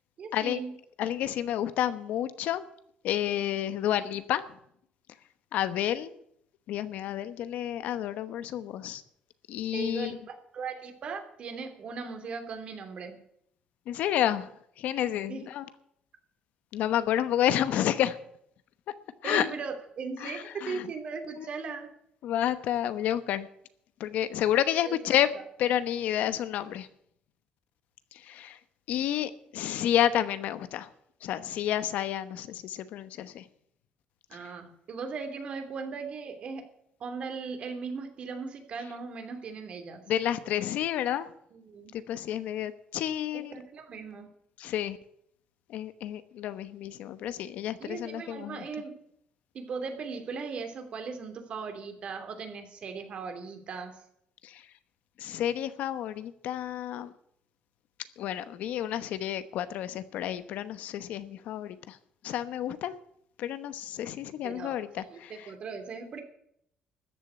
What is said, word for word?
Y Alguien, así. alguien que sí me gusta mucho es Dua Lipa, Adele. Dios mío, Adele, yo le adoro por su voz. Eh, Dua Y, Lipa, Dua Lipa tiene una música con mi nombre. ¿en serio? Génesis. Sí. No, no me acuerdo un poco de la música. Oye, pero en serio te estoy diciendo, escúchala. Basta, voy a buscar. Porque seguro que ya Dua Lipa. escuché, pero ni idea de su nombre. Y Sia también me gusta. O sea, Sia, Saya, no sé si se pronuncia así. Ah, y vos sabés que me doy cuenta que es onda el, el mismo estilo musical más o menos tienen ellas. De las tres, sí, ¿verdad? Tipo así es medio Es chill. casi lo mismo. Sí, es, es lo mismísimo. Pero sí, ellas Y tres son las encima, que más me encima, gustan. eh, tipo de películas y eso, ¿cuáles son tus favoritas? ¿O tenés series favoritas? Serie favorita. Bueno, vi una serie cuatro veces por ahí, pero no sé si es mi favorita. O sea, me gusta, pero no sé si sería mi Pero favorita. si viste cuatro veces es porque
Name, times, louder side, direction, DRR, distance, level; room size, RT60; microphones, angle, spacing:
voice 1, 0.2-0.7 9.7-13.2 15.3-15.5 19.2-21.9 24.9-25.2 34.3-36.7 37.0-40.0 41.5-41.9 43.3-44.3 47.8-49.0 49.5-54.0 64.4-64.8 65.1-66.2, right 5 dB, 50° right, 6 dB, 2.9 m, -38 dB
voice 2, 1.0-2.6 3.0-4.4 5.5-6.2 6.7-9.0 9.5-10.2 13.9-14.5 14.8-15.7 16.7-18.2 19.2-19.5 20.2-20.9 21.4-21.5 22.2-23.5 24.0-25.3 25.6-26.9 28.1-28.6 28.9-30.9 31.2-33.4 40.1-41.3 41.9-43.6 44.6-45.0 45.7-48.6 54.4-54.6 55.2-57.1 58.2-62.0 62.2-63.0 63.4-65.5, left 11 dB, 75° left, 13 dB, 1.0 m, -30 dB
13.5 x 7.5 x 9.6 m, 0.71 s
cardioid pair, 125°, 3 cm